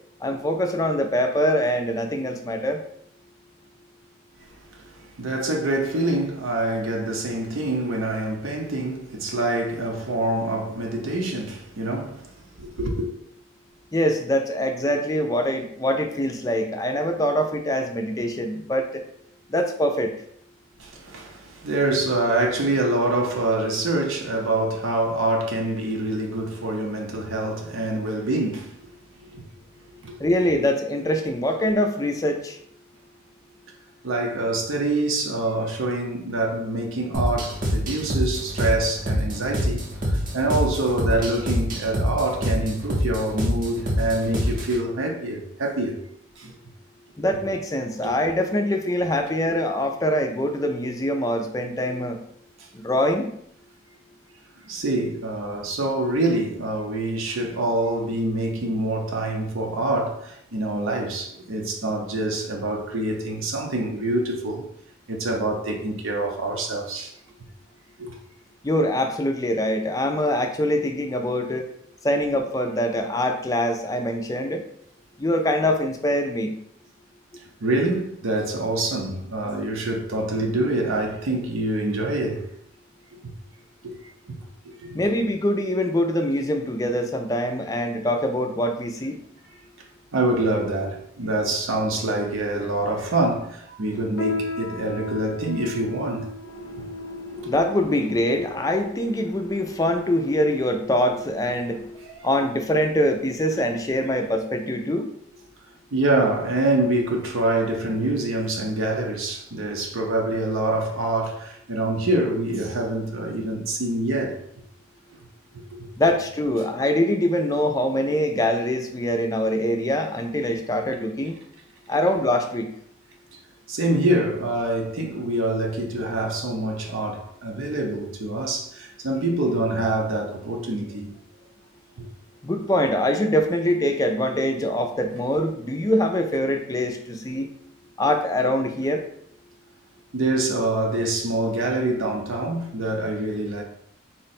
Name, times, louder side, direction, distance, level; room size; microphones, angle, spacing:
voice 1, 0.2-2.8 13.9-19.0 19.5-20.1 30.2-32.6 47.2-52.2 52.7-53.3 68.6-71.7 72.0-74.6 75.2-76.5 84.9-89.2 96.5-105.1 116.0-121.4 121.9-122.7 132.4-137.5 138.0-139.0, left 1 dB, 15° left, 0.3 m, -24 dB
voice 2, 4.8-13.1 20.8-28.9 29.2-29.5 30.0-30.2 34.0-46.0 46.4-46.5 48.0-48.1 54.7-64.7 65.1-67.1 68.0-68.2 77.6-82.5 84.3-84.4 84.8-84.9 90.1-96.3 96.8-96.9 97.3-97.5 102.1-102.3 105.9-114.4 115.8-115.9 123.7-131.1 132.0-132.1 140.1-143.6, right 2 dB, 85° right, 0.6 m, -25 dB
sound 1, 37.1-44.8, equal, 40° right, 0.6 m, -26 dB
Piano, 94.1-104.1, left 3 dB, 85° left, 0.5 m, -35 dB
3.7 x 2.1 x 4.1 m
head